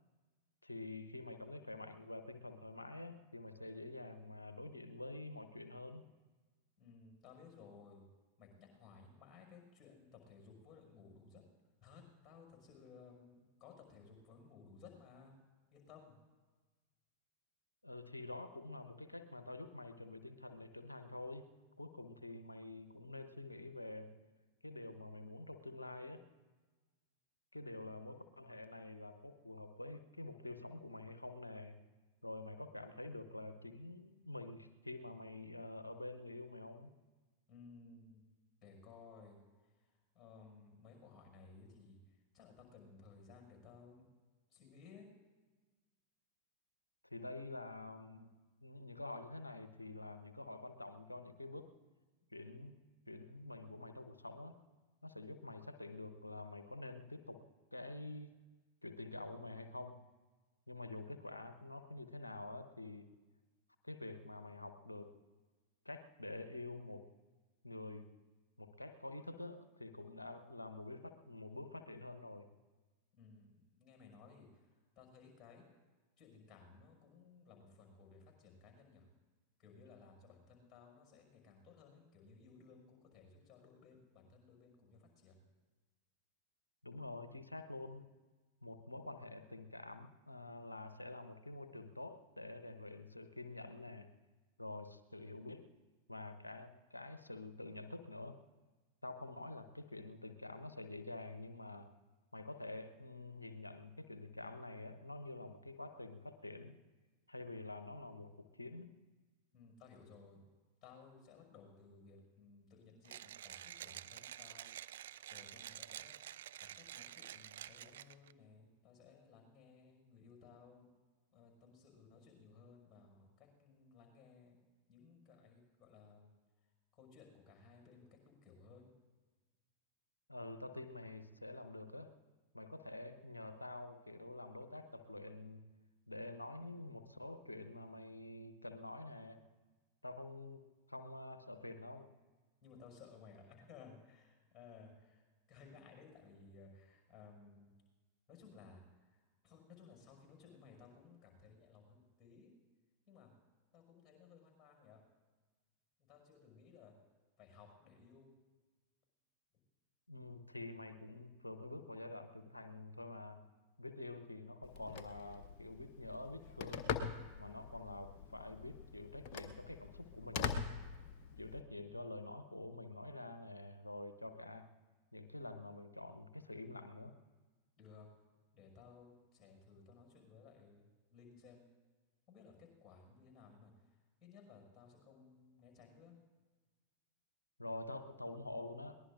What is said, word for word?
Thì khi mà cảm thấy khỏe mạnh và tinh thần thoải mái á, thì mình sẽ dễ dàng mà đối diện với mọi chuyện hơn. Ừm, tao biết rồi. Mày nhắc hoài mãi cái chuyện tập thể dục với lại ngủ đủ giấc. Thật, tao thật sự ờ, có tập thể dục và ngủ đủ giấc mà. Yên tâm. Ờ, thì đó cũng là một cái cách mà tao giúp mày chuẩn bị tinh thần để trưởng thành thôi. Cuối cùng thì mày cũng nên suy nghĩ về cái điều mà mày muốn trong tương lai ấy. Cái điều là mối quan hệ này là có phù hợp với cái mục tiêu sống của mày hay không nè. Rồi mày có cảm thấy được là chính mình khi mà mày ờ, ở bên người yêu mày không? Ừm, để coi. Ờm, mấy câu hỏi này thì chắc là tao cần thời gian để tao suy nghĩ ấy. Thì đây là những câu hỏi như thế này thì là những câu hỏi quan trọng cho những cái bước chuyển chuyển mình của mày trong cuộc sống á. Nó sẽ giúp mày xác định được là mày có nên tiếp tục cái chuyện tình cảm của mày hay không. Nhưng mà dù kết quả nó có như thế nào á thì cái việc mà mày học được cách để yêu một người một cách có ý thức á, thì cũng đã là một bước phát một bước phát triển hơn rồi. Ừm, nghe mày nói thì tao thấy cái chuyện tình cảm nó cũng là một phần của việc phát triển cá nhân nhỉ. Kiểu như là làm cho bản thân tao nó sẽ ngày càng tốt hơn ấy. Kiểu như yêu đương cũng có thể giúp cho đôi bên, bản thân đôi bên cùng nhau phát triển. Đúng rồi, chính xác luôn. Một mối quan hệ tình cảm ờ, là sẽ là một cái môi trường tốt để rèn luyện sự kiên nhẫn nè, rồi sự hiểu biết và cả cái sự tự nhận thức nữa. Tao không nói là cái chuyện tình cảm nó sẽ dễ dàng, nhưng mà mày có thể ừm, nhìn nhận cái chuyện tình cảm này á, nó như là một cái quá trình phát triển thay vì là nó là một cuộc chiến. Ừm, tao hiểu rồi. Tao sẽ bắt đầu từ việc ừm, tự nhận diện cảm xúc của bản thân tao, rồi tao sẽ học cách nói chuyện cho đúng hơn này. Tao sẽ lắng nghe người yêu tao, ờ, tâm sự nói chuyện nhiều hơn và học cách lắng nghe những cái gọi là câu chuyện của cả hai bên một cách đúng kiểu hơn. Ờ, tao tin mày sẽ làm được á. Mày có thể nhờ tao kiểu làm đối tác tập luyện để nói một số chuyện mà mày cần nói nè. Tao không không ờ, sợ phiền đâu. Nhưng mà tao sợ mày ạ. Ờ, hơi ngại đấy tại vì ờ, ờm, nói chung là thôi nói chung là sau khi nói chuyện với mày tao cũng cảm thấy nhẹ lòng hơn một tí, nhưng mà tao cũng thấy nó hơi hoang mang nhỉ. Tao chưa từng nghĩ là phải học để yêu. Ừ, thì mày cũng vừa mới bước vào giai đoạn trưởng thành thôi mà. Biết yêu thì nó không còn là kiểu biết nhớ biết thương, mà nó còn là phải biết chịu trách nhiệm với cái cảm xúc của mình, chịu trách nhiệm cho lời nói của mình nói ra nè, rồi cho cả những cái lần mà mình chọn cái sự im lặng nữa. Được, để tao sẽ thử tao nói chuyện với lại Linh xem, không biết là kết quả như thế nào nhưng mà ít nhất là tao sẽ không né tránh nữa. Rồi tao tao ủng hộ luôn á.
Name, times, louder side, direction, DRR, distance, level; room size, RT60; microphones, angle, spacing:
voice 1, 0.6-6.0 17.8-21.5 21.8-24.1 24.6-26.2 27.5-31.7 32.2-36.9 47.0-48.3 48.6-51.7 52.3-52.7 53.1-54.6 55.0-57.5 57.7-58.3 58.8-60.0 60.7-63.1 63.8-65.2 65.8-67.1 67.6-68.1 68.6-72.5 86.8-88.0 88.6-94.1 94.6-95.7 96.1-98.4 99.0-101.9 102.3-106.8 107.3-108.9 130.3-132.1 132.5-135.6 136.1-139.4 140.0-142.1 160.1-163.4 163.8-166.9 167.4-170.6 171.4-174.7 175.1-177.1 187.6-189.0, left 2 dB, 85° left, 10 dB, 0.9 m, -48 dB
voice 2, 6.8-8.0 8.4-11.4 11.8-15.4 15.7-16.2 37.5-38.2 38.6-39.4 40.1-42.0 42.3-44.1 44.5-45.1 73.1-74.7 75.0-75.6 76.2-79.1 79.6-85.4 109.5-110.4 110.8-114.7 115.3-116.2 116.6-120.9 121.3-124.6 124.9-126.3 126.9-128.9 142.6-145.2 145.5-147.7 148.3-148.8 149.1-152.5 153.1-153.3 153.7-155.0 156.1-157.0 157.4-158.3 177.8-178.1 178.5-181.7 182.3-183.7 184.2-186.2, left 5 dB, 25° left, 0 dB, 5.7 m, -59 dB
Mechanisms, 113.0-118.3, right 11 dB, 60° right, 0.4 m, -50 dB
Telephone, 164.6-171.6, left 6 dB, 45° left, 1.1 m, -44 dB
22.5 x 19.5 x 2.6 m, 1.3 s
figure-of-eight pair, 90°, 0 cm